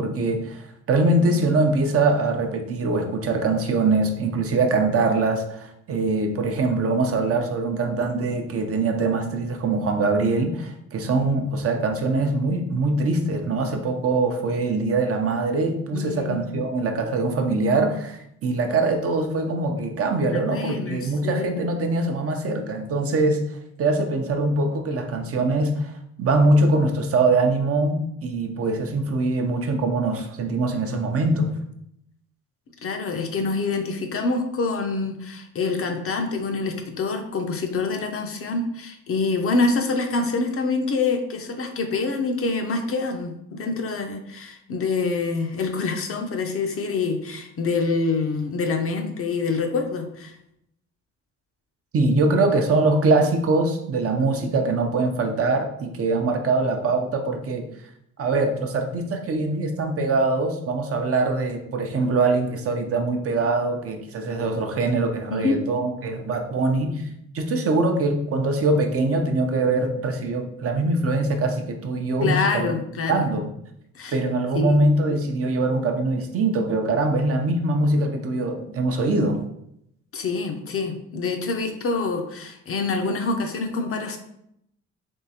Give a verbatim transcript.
Porque realmente si uno empieza a repetir o a escuchar canciones, inclusive a cantarlas, eh, por ejemplo, vamos a hablar sobre un cantante que tenía temas tristes como Juan Gabriel, que son, o sea, canciones muy, muy tristes, ¿no? Hace poco fue el Día de la Madre, puse esa canción en la casa de un familiar y la cara de todos fue como que cámbialo, ¿no? Porque Tremendos. mucha gente no tenía a su mamá cerca. Entonces, te hace pensar un poco que las canciones van mucho con nuestro estado de ánimo y pues eso influye mucho en cómo nos sentimos en ese momento. Claro, es que nos identificamos con el cantante, con el escritor, compositor de la canción. Y bueno, esas son las canciones también que, que son las que pegan y que más quedan dentro de, de el corazón, por así decir, y del, de la mente y del recuerdo. Sí, yo creo que son los clásicos de la música que no pueden faltar y que han marcado la pauta porque, a ver, los artistas que hoy en día están pegados, vamos a hablar de, por ejemplo, alguien que está ahorita muy pegado, que quizás es de otro género, que es reggaetón, que es Bad Bunny. Yo estoy seguro que él, cuando ha sido pequeño, ha tenido que haber recibido la misma influencia casi que tú y yo Claro, musicalmente claro, hablando, pero en algún sí. momento decidió llevar un camino distinto, pero caramba, es la misma música que tú y yo hemos oído. Sí, sí. De hecho, he visto en algunas ocasiones comparaciones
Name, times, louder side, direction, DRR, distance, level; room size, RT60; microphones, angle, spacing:
voice 1, 0.0-23.4 23.8-25.9 26.2-31.5 51.9-57.6 58.2-67.1 67.3-72.7 73.1-73.4 74.1-79.4, right 2 dB, 50° right, 4 dB, 0.6 m, -23 dB
voice 2, 15.9-16.6 20.3-21.7 32.8-50.3 65.3-65.6 72.2-73.2 74.0-74.2 74.5-74.9 80.1-84.2, left 4 dB, 45° left, 4 dB, 0.6 m, -26 dB
3.6 x 3.0 x 2.8 m, 0.77 s
cardioid pair, 90°, 30 cm